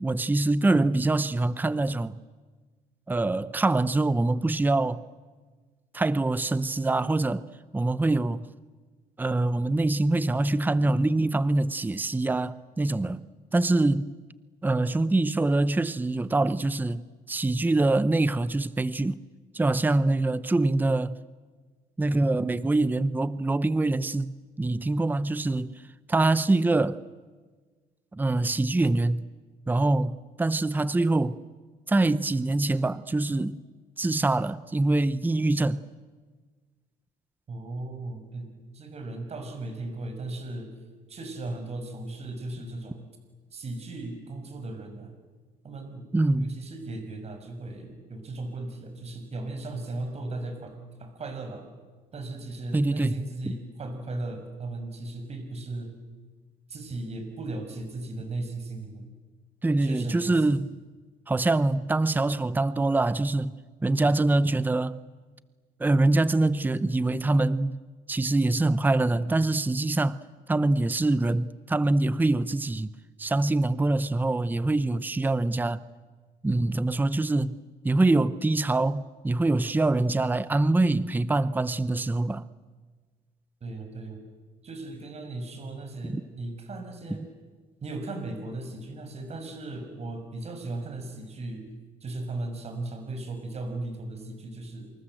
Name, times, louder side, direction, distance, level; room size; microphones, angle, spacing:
voice 1, 0.0-2.2 3.1-5.0 5.9-7.5 7.7-8.5 9.2-13.2 13.5-14.1 14.6-19.2 19.5-21.2 22.0-25.8 26.1-27.0 28.1-29.3 29.7-31.4 31.9-33.6 34.0-35.9 46.1-46.5 52.7-53.5 59.6-60.7 61.3-65.0 65.8-67.8 68.1-70.2 70.5-72.9 73.2-75.8 76.4-82.5 86.0-86.2 87.1-87.2, right 2 dB, 10° right, 0.8 m, -24 dB
voice 2, 37.5-40.7 41.1-43.0 43.5-45.1 45.6-46.1 46.4-51.7 52.1-55.9 56.7-59.1 59.8-60.6 83.6-84.2 84.6-87.3 87.8-91.7 92.0-94.9, right 2 dB, 40° right, 6.4 m, -37 dB
28.0 x 26.0 x 7.9 m
cardioid pair, 110°, 17 cm